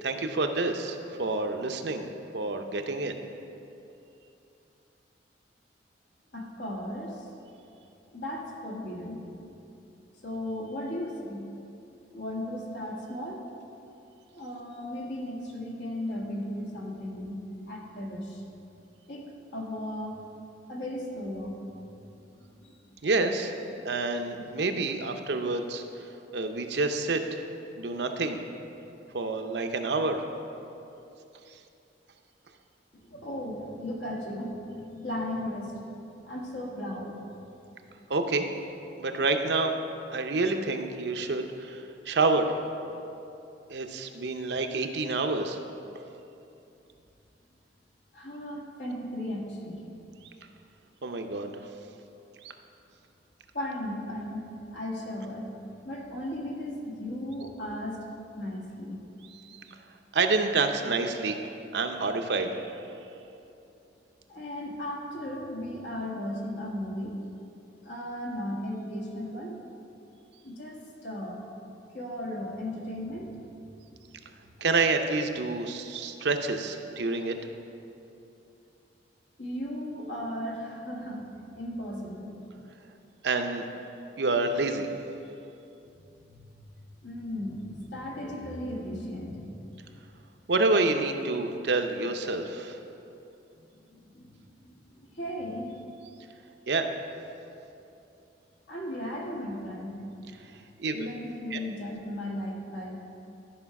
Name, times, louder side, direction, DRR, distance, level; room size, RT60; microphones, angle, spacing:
voice 1, 0.0-2.1 2.3-3.1 23.0-23.5 23.8-25.8 26.3-27.4 27.8-28.4 29.1-30.2 38.1-38.5 39.0-39.8 40.1-42.5 43.7-45.6 51.0-51.5 52.4-52.5 59.3-59.7 60.1-61.4 61.7-62.6 74.6-77.4 83.2-83.7 84.2-84.9 90.5-92.8 96.7-96.9 100.8-101.1 101.5-101.6, right 3 dB, 65° right, 5 dB, 0.7 m, -28 dB
voice 2, 6.3-7.3 8.1-9.2 10.2-11.4 12.1-13.5 14.3-18.4 19.1-19.2 19.5-20.2 20.7-22.0 22.3-23.0 23.8-23.9 24.3-24.5 32.9-36.0 36.3-37.2 48.1-49.8 53.5-54.4 54.7-55.5 55.8-58.0 58.4-59.0 64.3-67.1 67.8-69.6 70.4-71.4 71.9-74.4 79.4-82.4 86.0-86.5 87.0-89.5 93.5-93.6 93.9-95.7 98.7-99.9 100.9-102.9, left 1 dB, 70° left, -2 dB, 1.8 m, -36 dB
12.5 x 5.0 x 5.8 m, 2.8 s
head